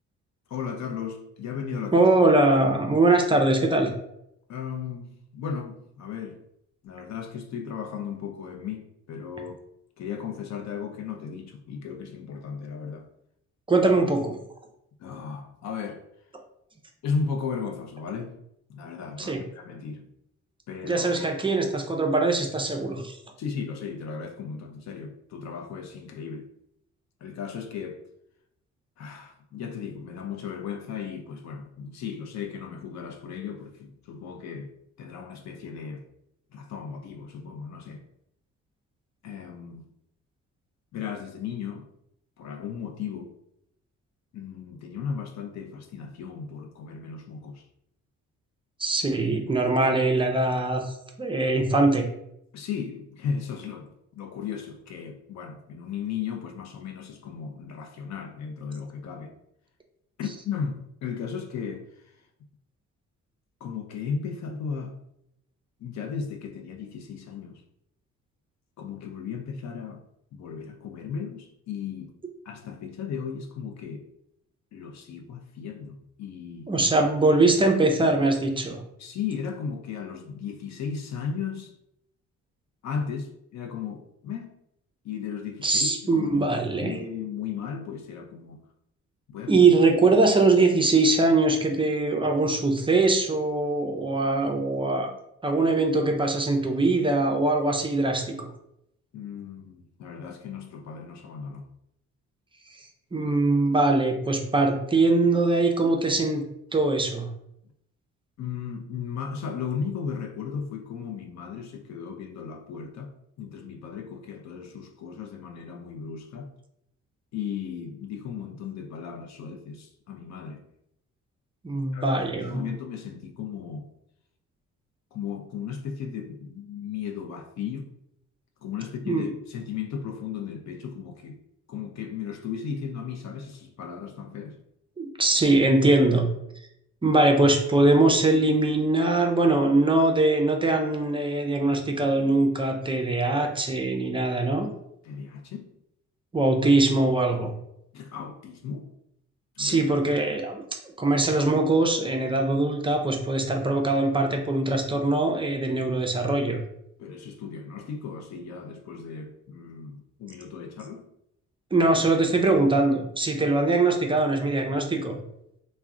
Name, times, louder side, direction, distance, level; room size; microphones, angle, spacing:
voice 1, 0.5-2.0 4.5-6.4 6.8-9.6 10.0-13.1 15.0-16.0 17.0-18.3 18.7-20.1 20.7-21.3 23.4-26.5 27.2-28.0 29.0-34.7 35.0-36.1 36.5-38.0 39.2-39.9 40.9-41.9 42.4-43.3 44.3-47.6 52.5-59.3 60.2-62.2 63.6-65.0 65.8-67.6 68.8-70.0 70.3-72.2 72.4-74.1 74.7-76.7 79.0-81.7 82.8-84.5 85.0-88.7 89.3-89.6 99.1-101.7 108.4-113.1 113.4-116.5 117.3-120.6 121.9-123.9 125.1-127.9 128.6-131.4 131.7-134.6 145.0-145.7 147.9-148.9 149.6-149.9 157.0-161.1, left 6 dB, 65° left, 0.6 m, -35 dB
voice 2, 1.9-3.9 13.7-14.4 19.2-19.4 20.8-23.2 48.8-52.1 76.7-78.8 85.6-87.0 89.5-95.1 95.4-98.5 102.7-102.8 103.1-106.4 106.7-107.3 121.6-122.6 129.1-129.3 135.0-136.2 137.0-144.7 146.3-147.5 149.6-150.6 151.0-156.6 161.7-165.2, right 2 dB, 15° right, 0.4 m, -22 dB
2.3 x 2.1 x 3.6 m
cardioid pair, 90°, 30 cm